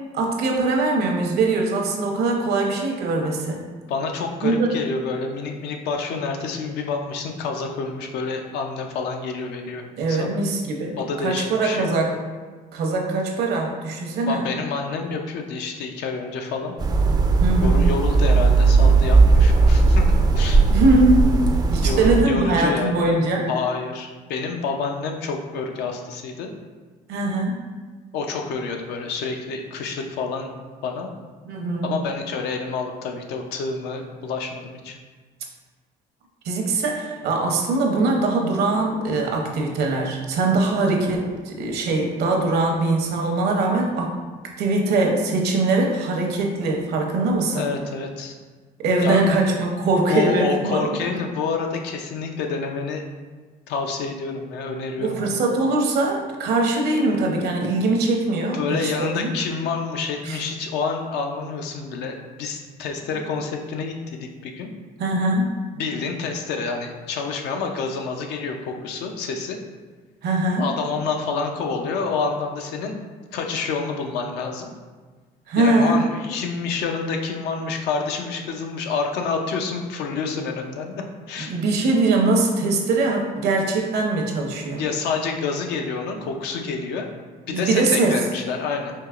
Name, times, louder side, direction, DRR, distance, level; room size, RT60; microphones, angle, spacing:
voice 1, 0.1-3.6 4.4-4.7 10.0-12.1 12.7-14.5 17.4-17.8 20.7-21.3 21.7-23.5 27.1-27.6 31.5-31.9 36.4-44.1 44.6-47.7 48.8-51.0 55.0-59.3 60.2-60.4 65.0-65.5 70.2-70.6 75.5-76.0 81.5-84.8 87.5-88.2, right 2 dB, 70° right, 1 dB, 0.7 m, -22 dB
voice 2, 3.9-9.8 10.1-10.4 11.0-11.9 14.3-16.7 17.6-20.0 20.4-20.6 21.8-23.2 23.5-26.5 28.1-30.5 30.8-31.1 31.8-35.0 47.5-48.4 49.0-49.2 50.1-53.0 53.7-55.4 58.5-64.7 65.8-69.6 70.6-73.0 73.3-74.7 75.6-81.5 84.8-87.1 87.5-88.9, left 4 dB, 80° left, 3 dB, 0.5 m, -28 dB
sound 1, 16.8-22.2, right 3 dB, 25° right, 0.3 m, -17 dB
4.6 x 2.9 x 2.4 m, 1.4 s
cardioid pair, 110°, 17 cm